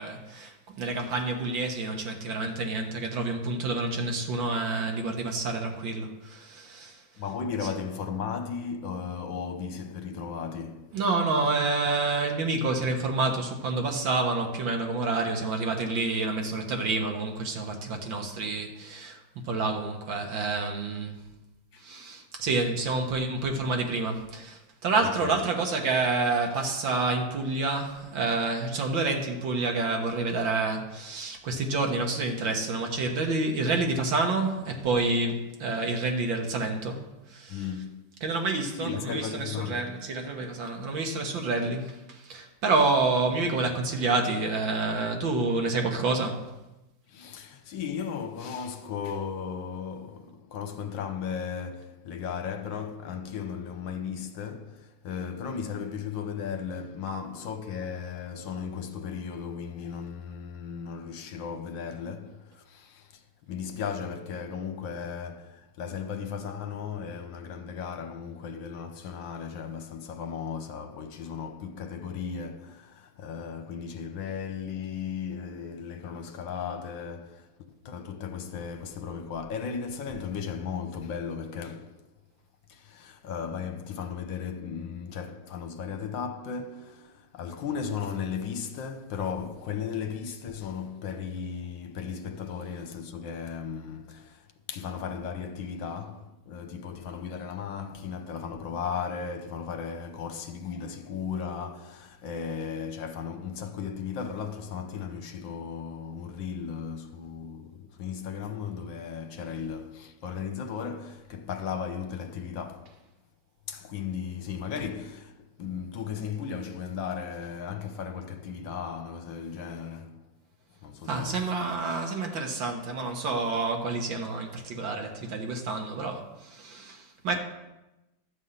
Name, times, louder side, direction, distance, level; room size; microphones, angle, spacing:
voice 1, 0.0-7.0 10.9-21.2 21.8-37.6 38.2-46.4 57.1-57.2 121.1-127.3, right 3 dB, 70° right, 2.0 m, -28 dB
voice 2, 7.2-11.0 21.7-21.8 25.0-25.4 37.5-38.1 38.8-39.9 47.1-77.5 77.8-82.0 82.7-113.0 113.7-120.2 120.8-121.5, left 6 dB, 70° left, 1.6 m, -36 dB
12.0 x 5.6 x 8.0 m
omnidirectional pair, 2.2 m